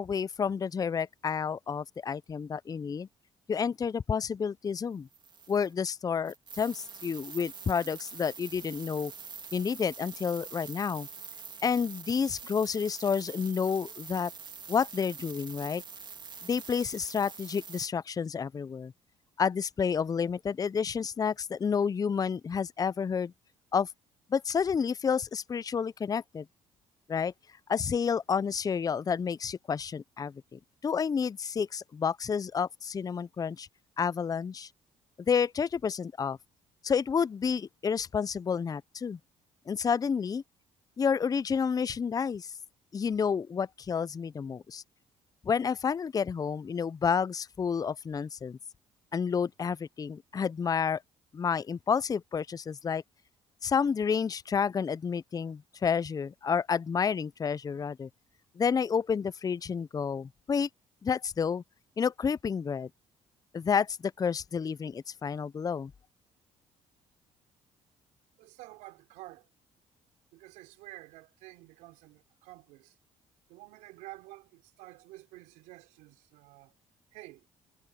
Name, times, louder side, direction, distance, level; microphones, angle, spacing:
voice 1, 0.0-3.1 3.5-5.1 5.5-9.1 9.5-11.1 11.6-14.3 14.7-15.8 16.4-18.9 19.4-23.3 23.7-23.9 24.3-26.4 27.1-27.3 27.7-33.7 34.0-34.7 35.3-36.4 36.8-39.2 39.7-40.4 41.0-42.5 42.9-44.8 45.4-48.6 49.1-51.0 51.3-53.0 53.6-58.1 58.6-60.7 61.0-61.6 62.0-62.9 63.5-65.9, left 6 dB, 30° left, 0.5 m, -30 dB
sound 1, 5.1-5.7 6.3-17.9, right 5 dB, 35° right, 2.3 m, -45 dB
voice 2, 68.4-69.5 70.3-72.9 73.5-76.7 77.1-77.5, right 19 dB, 90° right, 4.2 m, -50 dB
supercardioid pair, 70°, 12 cm